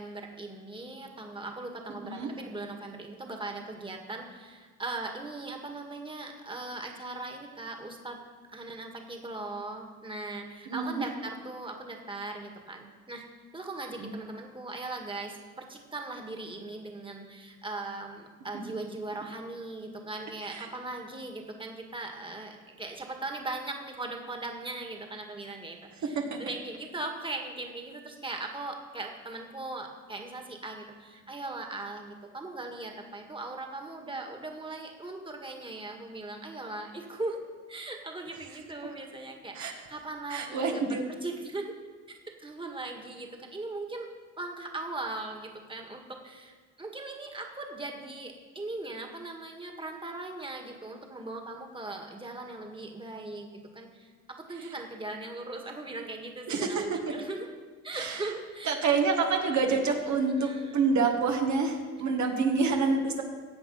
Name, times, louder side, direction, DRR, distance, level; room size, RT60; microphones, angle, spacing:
voice 1, 0.0-8.2 8.5-13.2 13.5-37.4 37.7-40.8 41.2-41.8 42.1-44.1 44.4-57.5 57.8-58.8 60.4-60.7, right 2 dB, 15° right, 3 dB, 1.9 m, -39 dB
voice 2, 10.7-11.1 14.0-14.1 20.4-20.7 26.0-26.5 39.5-39.7 40.3-41.0 54.5-54.7 56.5-57.1 57.9-58.3 58.7-63.2, right 4 dB, 70° right, 2 dB, 1.9 m, -28 dB
16.0 x 7.8 x 5.6 m, 1.5 s
cardioid pair, 90°, 30 cm